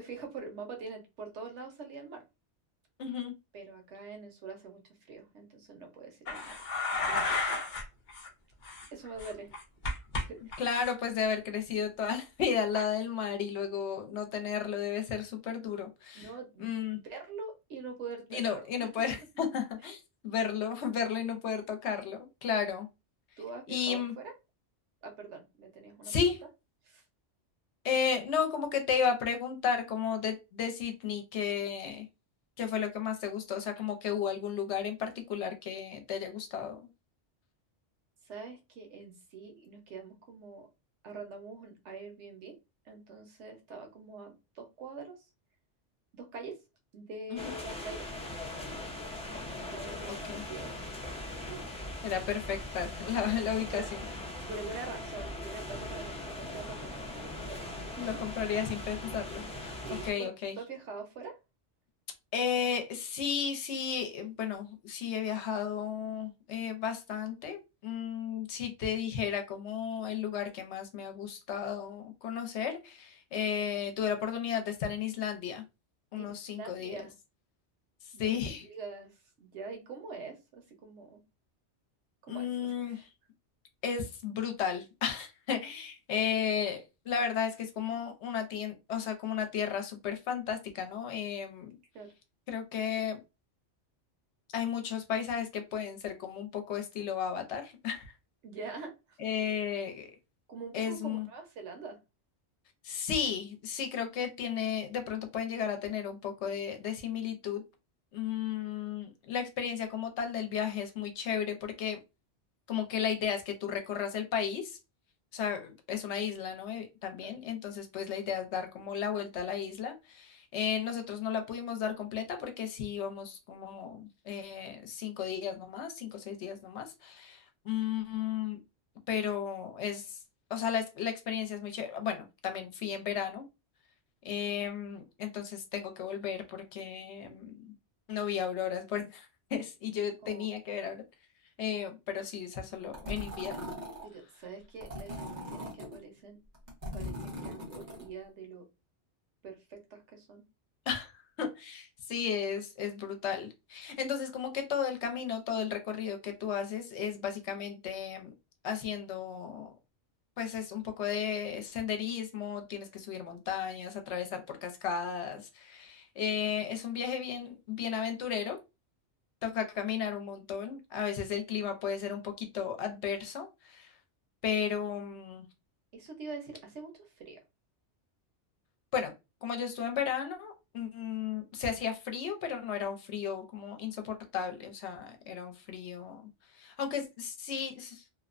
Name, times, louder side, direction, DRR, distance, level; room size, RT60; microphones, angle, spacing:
voice 1, 0.0-2.2 3.5-6.6 7.1-7.4 8.9-9.5 10.2-10.6 16.1-16.8 17.0-18.9 23.4-24.3 25.0-26.1 26.8-27.0 38.2-40.7 41.0-42.6 42.8-45.2 46.1-46.6 46.9-48.1 49.6-50.8 51.4-51.7 53.2-53.9 54.4-57.7 58.0-58.2 59.8-61.4 76.2-77.1 78.1-78.3 78.6-81.2 82.2-83.1 91.9-92.1 98.4-99.2 100.5-102.0 117.2-117.3 140.2-140.5 144.0-146.4 146.9-148.6 149.4-150.4 175.9-177.4, right 4 dB, 90° right, 4 dB, 1.1 m, -44 dB
voice 2, 3.0-3.3 10.6-16.3 16.6-17.0 18.3-22.9 23.7-24.1 26.0-26.4 27.8-32.1 32.6-36.8 47.3-47.6 50.1-50.5 52.0-54.0 58.0-60.6 62.3-75.6 76.1-77.0 78.2-78.7 82.3-83.1 83.8-91.8 92.5-93.2 94.5-98.1 99.2-100.1 100.7-101.3 102.8-107.6 108.1-112.0 112.7-114.8 115.3-128.6 129.1-130.2 130.5-133.5 134.2-137.7 138.1-141.0 141.6-143.6 150.9-158.3 158.6-159.7 160.4-168.6 169.4-173.9 174.4-175.5 178.9-179.1 179.4-188.0, left 8 dB, 75° left, 6 dB, 0.9 m, -34 dB
sound 1, 6.3-7.8 8.1-8.3 8.6-10.2 10.5-10.9 12.7-12.8, left 3 dB, 50° left, 0.7 m, -33 dB
Indoor Pool Ambience in Brazil, 47.4-60.1, left 1 dB, 10° left, 0.3 m, -40 dB
sound 2, 142.9-144.1 144.8-146.0 146.5-148.1, left 1 dB, 40° right, 1.0 m, -39 dB
2.7 x 2.1 x 2.4 m, 0.26 s
omnidirectional pair, 1.2 m